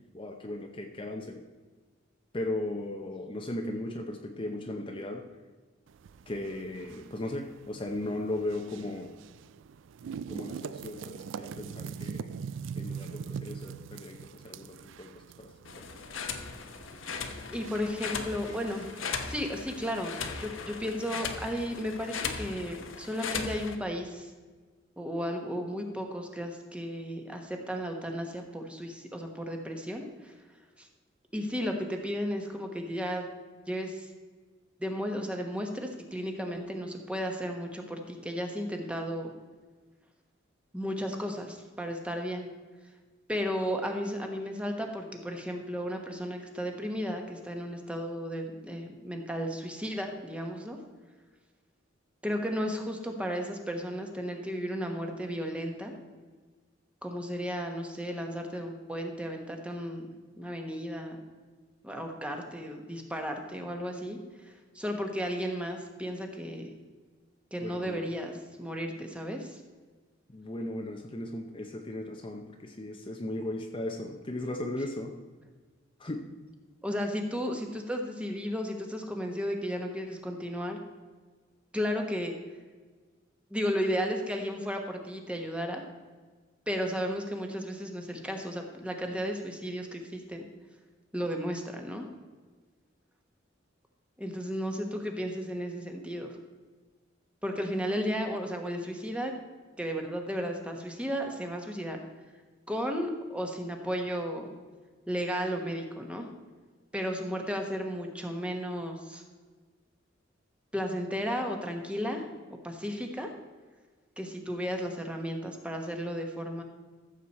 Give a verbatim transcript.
Wow, qué bueno, qué, qué avance. Pero no sé, me cambió mucho la perspectiva y mucho la mentalidad. Que, pues no sé, o sea, no lo veo como, como una cuestión de pensar que en lugar de ofrecer eso, tendrían que ofrecer algunos tipos de cosas para. Y por ejemplo, bueno, sí, sí, claro, yo, yo pienso, hay, me parece que solamente hay un país o, o, algo, o muy pocos que, as- que aceptan la eutanasia por suicidio, o sea, por depresión. Y sí, lo que te piden es como que ya lleves, demue- o sea, demuestres que clínicamente no se puede hacer mucho por ti, que ya has intentado muchas cosas para estar bien. Pero a mí, a mí me salta porque, por ejemplo, una persona que está deprimida, que está en un estado de, de mental suicida, digámoslo, creo que no es justo para esas personas tener que vivir una muerte violenta, como sería, no sé, lanzarte de un puente, aventarte a un- una avenida, ahorcarte, dispararte o algo así, solo porque alguien más piensa que, que no Bueno, deberías morirte, ¿sabes? bueno, bueno, eso tienes, un, eso tienes razón, porque sí, es, es muy egoísta eso. Tienes razón en eso. O sea, si tú, si tú estás decidido, si tú estás convencido de que ya no quieres continuar, claro que, digo, lo ideal es que alguien fuera por ti y te ayudara, pero sabemos que muchas veces no es el caso. O sea, la cantidad de suicidios que existen lo demuestra, ¿no? Entonces, no sé tú qué pienses en ese sentido. Porque al final del día, o sea, o el suicida, que de verdad, de verdad está suicida, se va a suicidar, con o sin apoyo legal o médico, ¿no? Pero su muerte va a ser mucho menos placentera o tranquila o pacífica que si tuvieras las herramientas para hacerlo de forma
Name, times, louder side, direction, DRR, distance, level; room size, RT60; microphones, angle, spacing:
voice 1, 0.1-1.4 2.3-5.3 6.3-9.2 10.3-12.3 12.8-15.9 67.6-68.1 70.3-75.2 76.0-76.3, left 1 dB, 25° left, 3 dB, 0.7 m, -37 dB
sound 1, 5.9-19.1, right 6 dB, 65° right, 0.3 m, -43 dB
sound 2, 15.7-23.8, left 5 dB, 80° left, 1.0 m, -38 dB
voice 2, 17.5-18.9 19.3-24.3 25.0-30.3 30.8-30.9 31.3-33.2 33.7-34.1 34.8-39.3 40.7-42.5 43.3-50.8 52.2-55.9 57.0-60.1 60.4-61.2 61.8-64.2 64.5-66.7 67.5-69.6 76.8-80.8 81.7-82.3 83.5-85.8 86.7-90.4 91.1-92.1 94.2-96.4 97.4-99.3 99.8-102.0 102.7-104.5 105.1-106.3 106.9-109.2 110.7-112.2 112.6-113.3 114.2-116.6, equal, 5° right, 3 dB, 1.2 m, -34 dB
14.0 x 7.2 x 4.3 m, 1.4 s
head